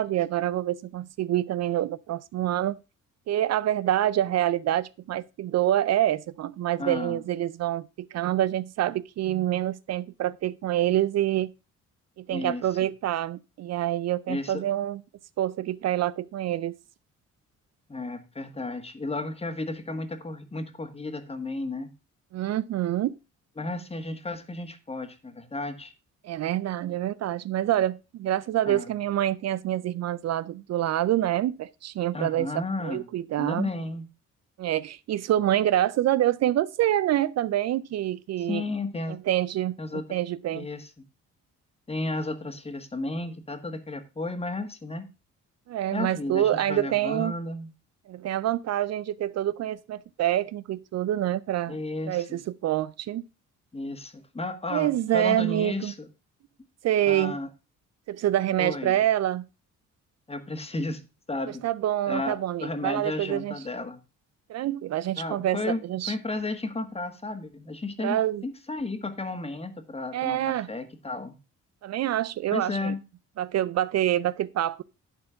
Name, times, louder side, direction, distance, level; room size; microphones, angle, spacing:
voice 1, 0.0-2.7 3.3-11.5 12.2-15.0 15.4-16.7 22.3-23.1 26.2-33.7 34.6-38.6 39.3-40.7 45.7-47.3 48.1-51.8 52.1-53.2 54.7-55.9 56.8-57.4 58.1-59.5 61.6-63.5 64.5-66.1 68.0-68.4 70.1-70.7 71.8-72.9 73.4-74.8, right 12 dB, 60° right, 0.5 m, -26 dB
voice 2, 6.8-7.2 12.3-12.7 14.3-14.6 17.9-21.9 23.6-25.9 28.6-28.9 32.1-33.1 33.4-34.0 38.4-39.2 39.8-40.0 40.5-40.9 41.9-45.1 45.9-47.7 51.7-52.4 53.7-56.1 57.1-57.5 58.6-59.0 60.3-61.7 62.1-64.0 65.2-65.8 66.1-71.4 72.5-73.0, left 2 dB, 20° left, 1.7 m, -33 dB
11.0 x 4.4 x 5.7 m
cardioid pair, 90°, 30 cm